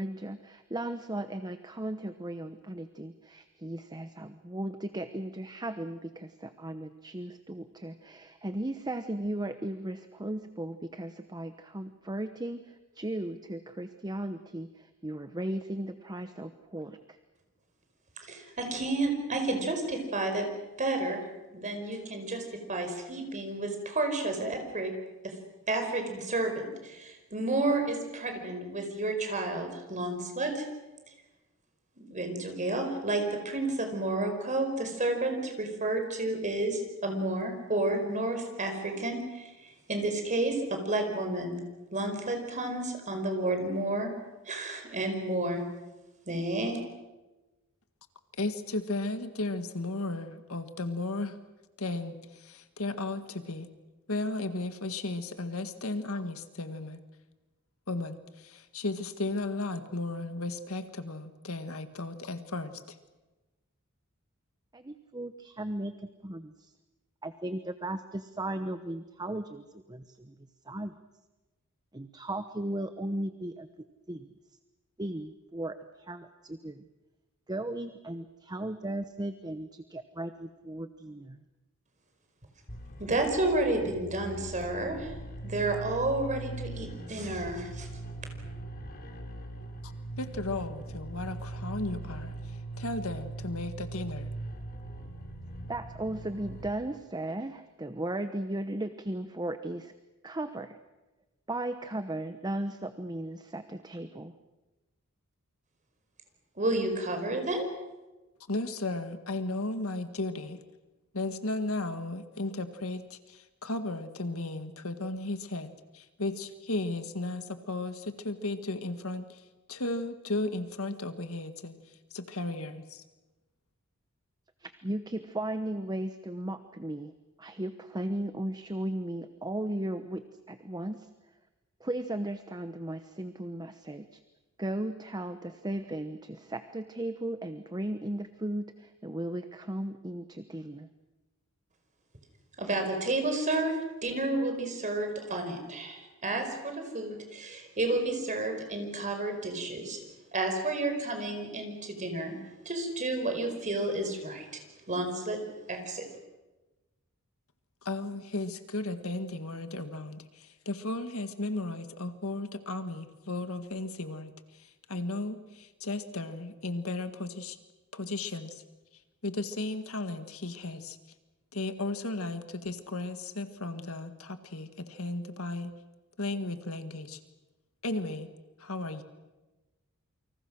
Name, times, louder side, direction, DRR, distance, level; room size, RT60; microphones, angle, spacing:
voice 1, 0.0-17.2 64.7-65.9 66.2-66.7 67.2-70.9 71.9-73.7 74.1-74.3 75.0-76.9 77.5-81.4 95.7-99.9 100.2-100.8 101.5-104.3 124.6-127.1 127.4-131.1 131.8-134.2 134.6-140.9, right 1 dB, 20° right, 9 dB, 1.0 m, -36 dB
voice 2, 18.2-20.5 20.8-21.2 21.5-24.9 25.2-25.3 25.7-30.7 32.0-41.6 41.9-44.1 44.5-45.6 46.3-46.8 83.0-85.1 85.4-87.9 106.6-107.7 142.6-150.1 150.3-152.4 152.7-154.6 154.9-156.1, right 2 dB, 35° right, 5 dB, 5.0 m, -31 dB
voice 3, 48.4-51.4 51.8-53.7 54.1-57.0 57.9-62.8 89.8-89.9 90.2-92.3 92.8-94.3 108.5-110.6 111.1-119.4 119.7-121.7 122.1-123.0 157.8-164.3 164.6-167.6 167.9-168.6 169.2-171.0 171.5-175.8 176.2-177.2 177.8-178.3 178.6-179.0, left 2 dB, 70° left, 9 dB, 1.9 m, -35 dB
sound 1, 82.7-96.7, right 2 dB, 45° left, 3.5 m, -41 dB
28.5 x 25.5 x 6.4 m, 1.1 s
head